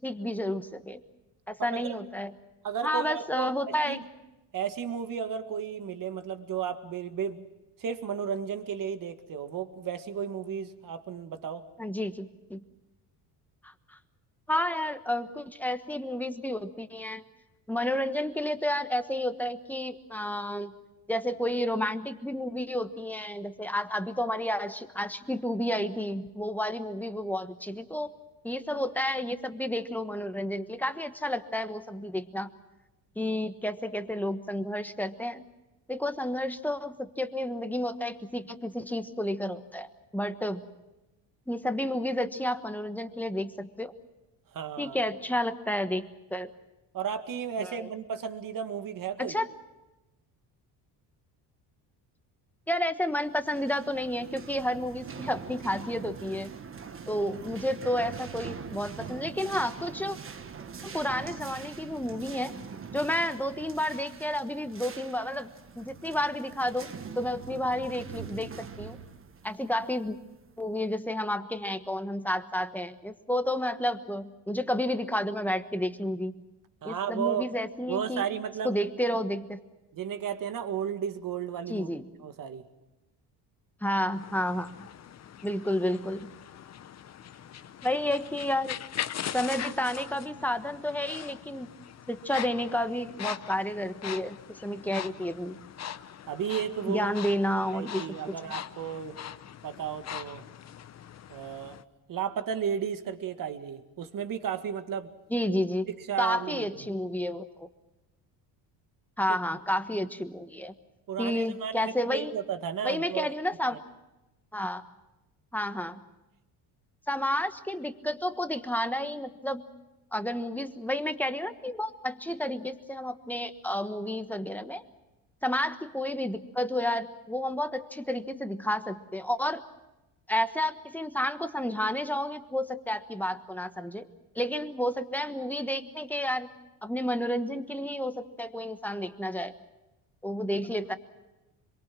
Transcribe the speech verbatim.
ठीक भी जरूर सके, ऐसा और नहीं अगर होता है। अगर हाँ कोई बस अ, आपको होता है। ऐसी ऐसी मूवी अगर कोई मिले, मतलब जो आप बे, बे, सिर्फ मनोरंजन के लिए ही देखते हो, वो वैसी कोई मूवीज आप बताओ। हाँ, जी जी जी। हाँ यार, अ, कुछ ऐसी मूवीज भी होती हैं मनोरंजन के लिए, तो यार ऐसे ही होता है कि अ, जैसे कोई रोमांटिक भी मूवी होती है, जैसे आ, अभी तो हमारी आशिक आशिकी टू भी आई थी, वो वाली मूवी वो बहुत अच्छी थी। तो ये सब होता है, ये सब भी देख लो मनोरंजन के लिए, काफी अच्छा लगता है वो सब भी देखना, कि कैसे कैसे लोग संघर्ष करते हैं। देखो संघर्ष तो सबकी अपनी जिंदगी में होता है, किसी का किसी चीज को लेकर होता है, बट ये सब भी मूवीज अच्छी आप मनोरंजन के लिए देख सकते हो। ठीक हाँ। है, अच्छा लगता है देखकर। और आपकी ऐसे हाँ। मन पसंदीदा मूवी है कोई? अच्छा यार, ऐसे मन पसंदीदा तो नहीं है, क्योंकि हर मूवीज की अपनी खासियत होती है। तो मुझे तो ऐसा कोई बहुत पसंद, लेकिन हाँ कुछ पुराने जमाने की जो मूवी है, जो मैं दो तीन बार देख के, यार अभी भी दो तीन बार, मतलब जितनी बार भी दिखा दो तो मैं उतनी बार ही देख देख सकती हूँ। ऐसी काफी मूवी है, जैसे हम आपके हैं कौन, हम साथ साथ हैं, इसको तो मतलब मुझे कभी भी दिखा दो मैं बैठ के देख लूंगी। ये हाँ, सब वो मूवीज ऐसी हैं वो कि सारी इसको मतलब देखते रहो देखते। जिन्हें कहते हैं ना ओल्ड इज गोल्ड वाली जी जी। मूवी, वो सारी। हाँ हाँ हाँ, बिल्कुल बिल्कुल। वही है कि यार समय बिताने का भी साधन तो है ही, लेकिन शिक्षा देने का भी बहुत कार्य करती है, तो समय कह रही थी अभी, अभी एक वो ज्ञान देना और आई ये थी, सब कुछ। अगर आपको पता हो तो, अ, लापता लेडीज करके एक आई थी, उसमें भी काफी मतलब जी जी जी, शिक्षा काफी मिली अच्छी थी। मूवी है वो तो। हाँ तो हाँ, काफी अच्छी मूवी है पुराने कि जमाने में कैसे, तो वही यही होता था ना, वही मैं जो कह रही हूँ ना सब। हाँ हाँ हाँ, समाज की दिक्कतों को दिखाना ही मतलब, अगर मूवीज, वही मैं कह रही हूँ ना कि बहुत अच्छी तरीके से हम अपने मूवीज वगैरह में समाज की कोई भी दिक्कत हो यार, वो हम बहुत अच्छी तरीके से दिखा सकते हैं। और ऐसे आप किसी इंसान को समझाने जाओगे तो हो सकता है आपकी बात को ना समझे, लेकिन हो सकता है मूवी देखने के यार अपने मनोरंजन के लिए ही हो सकता है कोई इंसान देखना जाए तो वो देख लेता है।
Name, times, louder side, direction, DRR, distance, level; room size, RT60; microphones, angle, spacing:
voice 1, 0.0-1.0 1.5-2.3 2.8-4.0 11.8-12.6 13.6-14.0 14.5-17.2 17.7-20.7 21.1-28.1 28.4-32.5 33.2-35.4 35.9-40.6 41.5-43.9 44.8-46.5 47.6-47.9 49.2-49.5 52.7-56.5 57.1-60.2 60.8-62.5 62.9-65.5 65.7-66.9 67.2-69.0 69.4-70.2 70.6-76.3 76.8-78.2 78.6-79.6 81.7-82.1 83.8-84.9 85.4-86.3 87.8-88.8 89.3-91.7 92.1-95.6 96.8-98.3 105.3-105.9 106.2-107.7 109.2-110.7 111.2-112.3 112.8-113.8 114.5-114.8 115.5-116.0 117.1-119.6 120.1-124.8 125.4-129.6 130.3-134.1 134.3-136.5 136.8-139.5 140.2-140.9, left 1 dB, 5° left, 9 dB, 1.3 m, -31 dB
voice 2, 1.6-2.0 2.6-4.0 4.5-7.5 7.8-11.6 44.5-45.0 46.9-49.4 57.1-57.3 76.8-77.5 77.9-78.8 79.9-81.9 82.2-82.6 96.3-97.1 97.7-99.2 99.6-100.4 101.3-101.8 102.1-105.1 106.1-106.9 111.1-113.3, right 8 dB, 45° right, 8 dB, 1.9 m, -33 dB
sound 1, 53.3-70.7, right 6 dB, 30° right, 1.3 m, -43 dB
sound 2, 84.1-101.8, left 10 dB, 35° left, 0.8 m, -41 dB
26.5 x 23.0 x 6.1 m, 1.0 s
cardioid pair, 115°, 44 cm